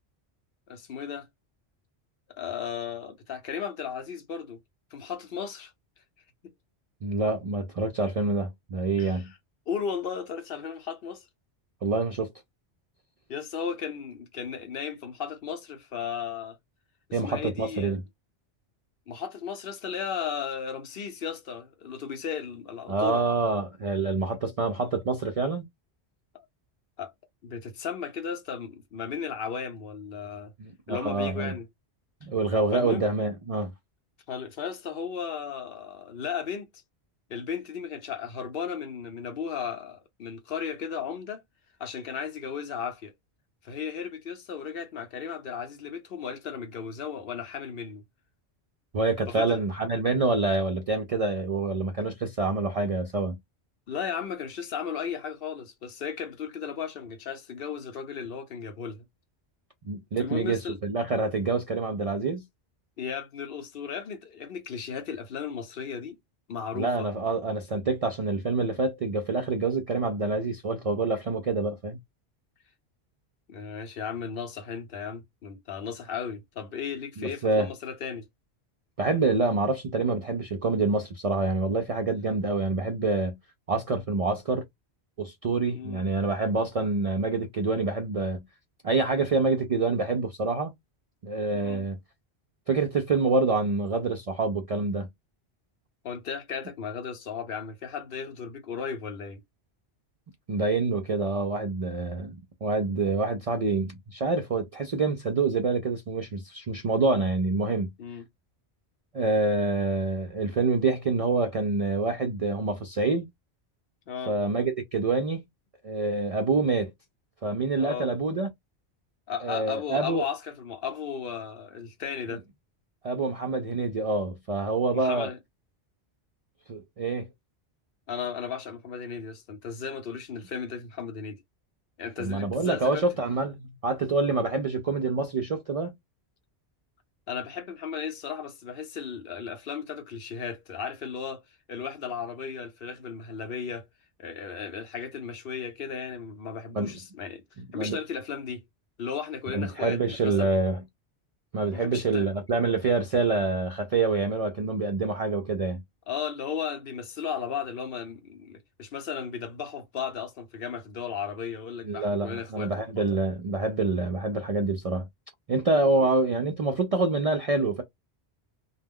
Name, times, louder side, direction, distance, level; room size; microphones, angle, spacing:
voice 1, 0.7-1.3 2.3-4.6 4.9-5.7 6.4-6.5 9.0-9.3 9.7-11.3 13.3-16.6 17.2-18.0 19.1-23.2 27.0-27.1 27.4-30.5 30.9-31.7 32.7-33.1 34.3-36.7 37.3-41.4 41.8-43.1 43.6-48.0 49.3-49.6 53.9-59.0 60.2-60.8 63.0-66.2 66.5-67.1 73.5-78.3 85.7-86.0 91.5-91.8 96.0-99.4 108.0-108.3 114.1-114.4 117.8-118.1 119.3-122.4 124.9-125.4 128.1-131.4 132.0-133.0 137.3-141.4 141.7-143.9 144.2-147.4 147.7-148.6 149.0-150.5 151.7-152.3 156.1-163.0 166.0-166.1, left 7 dB, 65° left, 0.8 m, -35 dB
voice 2, 7.0-9.3 11.8-12.3 17.1-18.0 22.9-25.6 30.6-31.5 32.2-33.7 48.9-53.4 59.8-62.4 66.7-72.0 77.2-77.7 79.0-83.4 83.7-84.6 85.2-88.4 88.8-90.7 91.2-92.0 92.7-95.1 100.5-102.4 102.6-107.9 109.1-113.3 114.3-115.4 115.8-116.9 117.4-118.5 119.4-120.2 123.0-125.3 126.7-127.3 132.2-135.9 146.7-146.9 147.7-148.0 149.5-150.8 151.5-155.8 161.8-165.1 165.5-167.8, right 3 dB, 55° right, 0.4 m, -26 dB
2.2 x 2.1 x 3.4 m
omnidirectional pair, 1.1 m